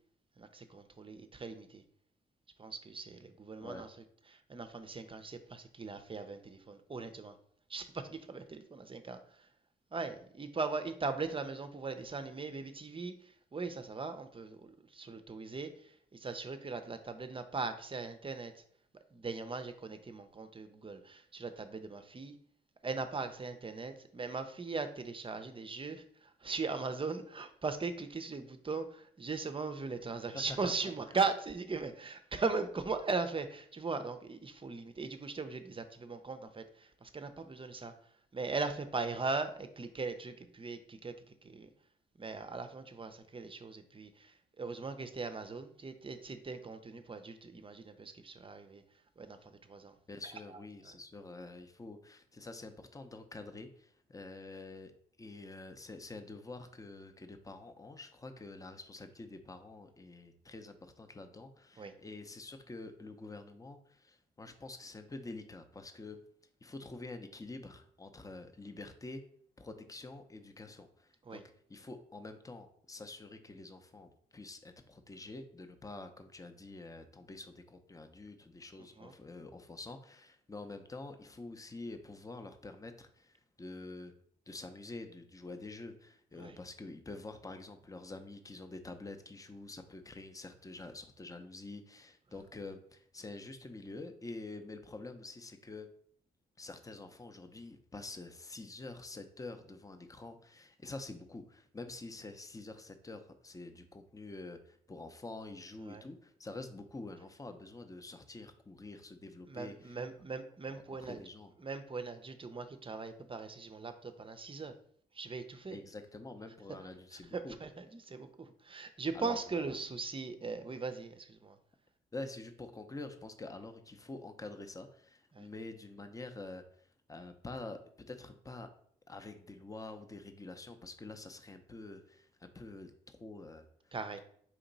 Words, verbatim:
un accès contrôlé et très limité. Je pense que c'est le gouvernement ouais. dans ce... Un enfant de cinq ans, je ne sais pas ce qu'il a fait avec un téléphone, honnêtement. Je ne sais pas ce qu'il fait avec un téléphone à cinq ans. Ouais, il peut avoir une tablette à la maison pour voir les dessins animés, Baby T V. Oui, ça, ça va, on peut se l'autoriser et s'assurer que la, la tablette n'a pas accès à Internet. Bah, dernièrement, j'ai connecté mon compte Google sur la tablette de ma fille. Elle n'a pas accès à Internet, mais ma fille a téléchargé des jeux sur Amazon parce qu'elle cliquait sur les boutons. J'ai seulement vu les transactions sur ma carte. C'est dit que, mais quand même, comment elle a fait? Tu vois, donc il faut limiter. Et du coup, j'étais obligé de désactiver mon compte en fait parce qu'elle n'a pas besoin de ça. Mais elle a fait par erreur, elle cliquait les trucs et puis elle cliquait, cliquait, cliquait. Mais à la fin, tu vois, ça crée des choses. Et puis, heureusement que c'était Amazon. C'était un contenu pour adultes. Imagine un peu ce qui serait arrivé à un enfant de trois ans. Bien sûr, oui, c'est sûr. Euh, il faut, c'est ça, c'est important d'encadrer. Euh, et euh, c'est c'est un devoir que, que les parents ont. Je crois que la responsabilité des parents est très importante là-dedans. Oui. Et c'est sûr que le gouvernement, moi je pense que c'est un peu délicat parce que il faut trouver un équilibre entre liberté, protection, éducation. Oui. Donc, il faut en même temps s'assurer que les enfants puissent être protégés, de ne pas, comme tu as dit, euh, tomber sur des contenus adultes ou des choses Mhm. enf- euh, offensantes. Mais en même temps, il faut aussi pouvoir leur permettre de, de s'amuser, de, de jouer à des jeux. Euh, Oui. Parce qu'ils peuvent voir par exemple leurs amis qui ont des tablettes qui jouent, ça peut créer une certaine ja- sorte de jalousie. Donc, euh, c'est un juste milieu. Et, mais le problème aussi, c'est que certains enfants aujourd'hui passent six heures, sept heures devant un écran. Et ça, c'est beaucoup. Même si c'est six heures, sept heures, c'est du contenu euh, pour enfants, ils jouent et Ouais. tout, ça reste beaucoup. Un enfant a besoin de sortir, courir, se Même, développer, même, même, même pour un rencontrer des adulte, gens. même pour un adulte, moi qui travaille, ne peut pas rester sur mon laptop pendant six heures. Je vais étouffer. Exactement, même pour un adulte, c'est Même beaucoup. pour un adulte, c'est beaucoup. Je pense Alors, que le souci est... Oui, vas-y, excuse-moi. là, c'est juste pour conclure, je pense qu'alors qu'il faut encadrer ça, Ouais. mais d'une manière, euh, euh, pas, peut-être pas avec des lois ou des régulations, parce que là, ça serait un peu, un peu trop, euh, Carré.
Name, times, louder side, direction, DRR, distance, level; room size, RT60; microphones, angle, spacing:
voice 1, 0.4-1.8 2.6-4.0 4.3-7.3 7.7-9.5 9.9-18.6 19.1-22.4 22.8-37.9 38.3-41.7 42.2-48.8 49.2-50.0 50.5-50.6 61.8-61.9 71.3-71.4 79.0-79.1 86.4-86.6 105.8-106.0 109.5-111.2 111.6-114.7 115.1-115.8 117.3-121.6 125.3-125.5 133.9-134.2, right 4 dB, 30° right, 9 dB, 0.6 m, -39 dB
voice 2, 50.1-54.9 55.2-66.2 66.6-69.2 69.6-71.4 71.7-84.1 84.5-95.9 96.6-110.0 111.0-111.5 115.7-117.6 119.1-119.6 122.1-128.7 129.1-133.9, left 2 dB, 20° left, 7 dB, 0.7 m, -47 dB
4.5 x 2.9 x 3.9 m, 0.62 s
supercardioid pair, 50°, 19 cm